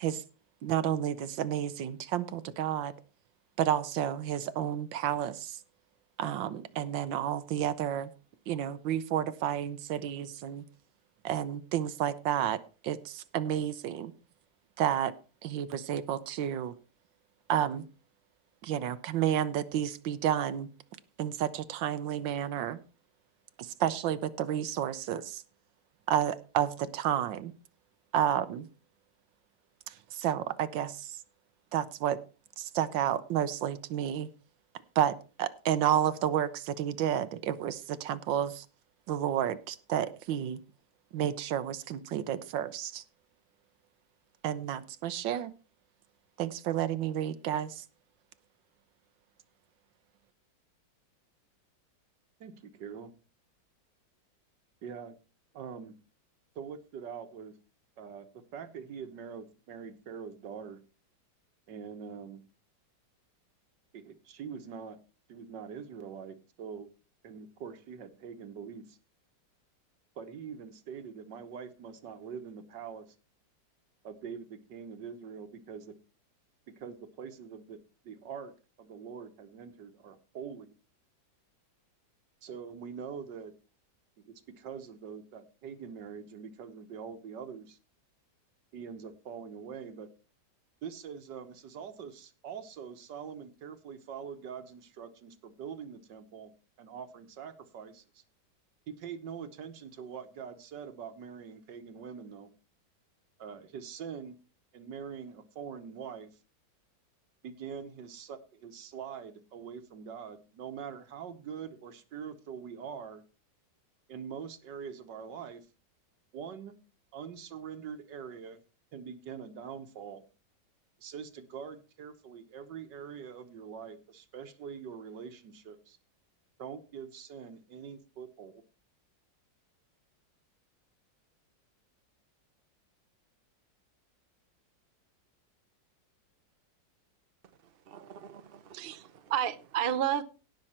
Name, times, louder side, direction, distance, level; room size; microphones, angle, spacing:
voice 1, 0.6-2.9 3.6-5.6 6.2-8.1 8.5-10.6 11.2-12.6 12.8-14.1 14.8-15.1 15.4-16.7 17.5-17.8 18.6-20.7 21.2-22.8 23.6-25.4 26.1-27.5 28.1-28.7 29.9-31.2 31.7-32.2 32.6-34.3 35.0-38.6 39.1-40.6 41.1-43.0 44.4-45.5 46.4-47.8, right 10 dB, 85° right, 1.5 m, -31 dB
voice 2, 52.4-53.1 54.8-55.1 55.5-56.0 56.5-57.6 58.0-60.8 61.7-62.4 63.9-65.0 65.3-66.9 67.2-69.0 70.2-73.1 74.0-75.9 76.7-77.8 78.0-80.7 82.4-83.5 84.2-87.8 88.7-90.1 90.8-96.5 96.8-98.2 98.9-102.5 103.4-104.3 104.7-106.4 107.4-113.2 114.1-115.7 116.3-116.8 117.1-118.6 118.9-120.2 121.0-126.0 126.6-128.6, right 7 dB, 70° right, 1.8 m, -44 dB
voice 3, 137.9-140.2, right 10 dB, 50° right, 0.7 m, -32 dB
17.5 x 5.9 x 4.3 m
omnidirectional pair, 2.0 m